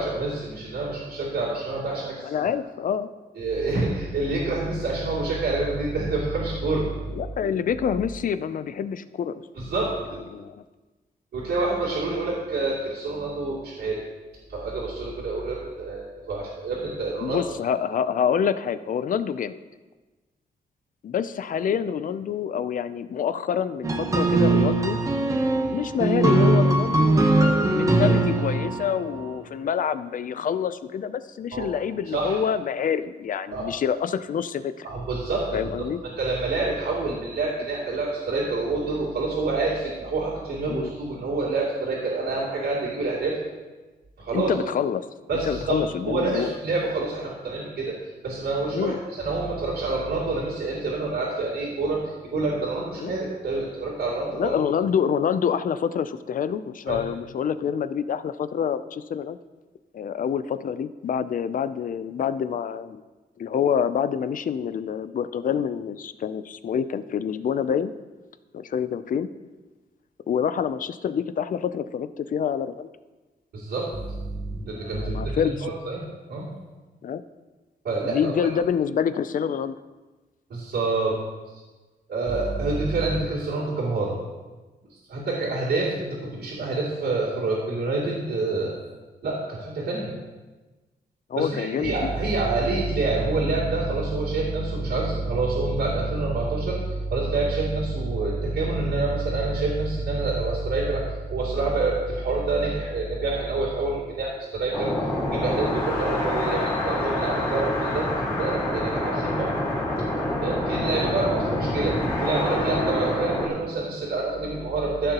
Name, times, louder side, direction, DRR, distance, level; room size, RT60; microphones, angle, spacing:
voice 1, 0.0-2.4 3.4-6.9 9.6-10.2 11.3-14.0 14.5-17.5 31.5-31.7 32.1-32.4 33.5-33.7 34.8-35.7 36.2-43.4 44.2-44.6 45.3-48.0 48.2-54.5 56.9-57.0 73.5-76.5 77.8-78.3 80.5-81.2 82.1-84.2 85.1-88.7 89.2-90.1 91.3-105.0 105.2-108.1 108.4-109.5 110.4-115.1, right 3 dB, 85° right, -9 dB, 2.9 m, -27 dB
voice 2, 2.2-3.1 7.1-9.4 10.3-10.6 17.2-19.6 21.0-25.0 25.7-34.9 35.5-36.0 40.7-40.9 44.3-45.1 45.3-46.6 48.7-49.0 53.0-53.2 54.3-59.4 59.9-63.0 63.4-67.9 68.5-69.3 70.3-72.9 74.7-75.7 77.0-77.2 78.0-79.7 91.3-92.4, left 8 dB, 50° left, 13 dB, 0.4 m, -27 dB
sound 1, 23.8-29.3, right 2 dB, 20° right, 0.9 m, -21 dB
sound 2, 104.7-113.5, left 1 dB, 15° left, 3.2 m, -26 dB
15.0 x 6.7 x 3.0 m, 1.2 s
wide cardioid pair, 145°, 18 cm